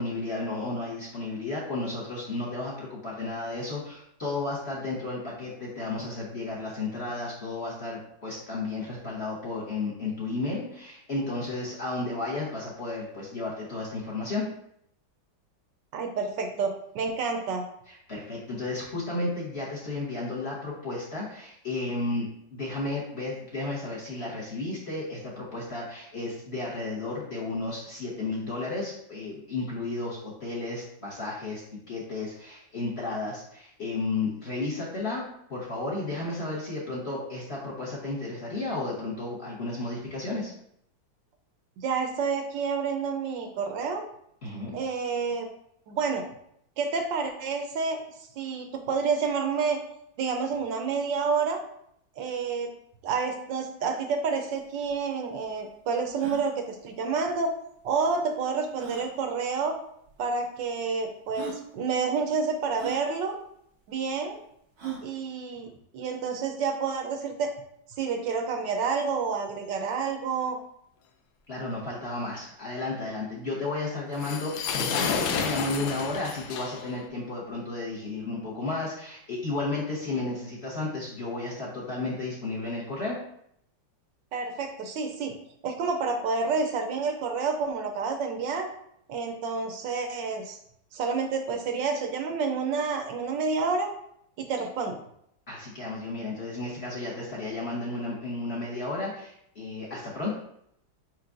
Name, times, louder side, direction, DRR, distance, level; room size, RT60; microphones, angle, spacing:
voice 1, 0.0-14.4 17.9-31.6 31.9-35.2 35.5-40.5 44.4-44.8 71.5-83.2 95.5-100.3, left 2 dB, 40° left, -5 dB, 1.0 m, -33 dB
voice 2, 15.9-17.7 41.8-44.0 44.7-45.5 45.9-46.2 46.8-48.0 48.4-49.8 50.2-51.6 52.2-52.7 53.0-57.5 57.8-59.8 60.2-63.4 63.9-64.4 65.0-67.5 68.0-70.6 84.3-85.3 85.6-88.7 89.1-90.6 90.9-93.9 94.4-95.0, right 5 dB, 75° right, 4 dB, 1.2 m, -29 dB
Gasp (female voice), 54.6-54.7 54.9-55.0 55.5-55.6 56.1-56.4 57.8-57.9 58.8-59.1 60.1-60.2 60.9-61.0 61.3-61.6 62.8-63.0 64.8-65.1, right 7 dB, 45° right, 0.9 m, -38 dB
sound 1, 74.1-77.0, left 6 dB, 75° left, 0.9 m, -30 dB
4.7 x 4.6 x 2.5 m, 0.71 s
omnidirectional pair, 2.1 m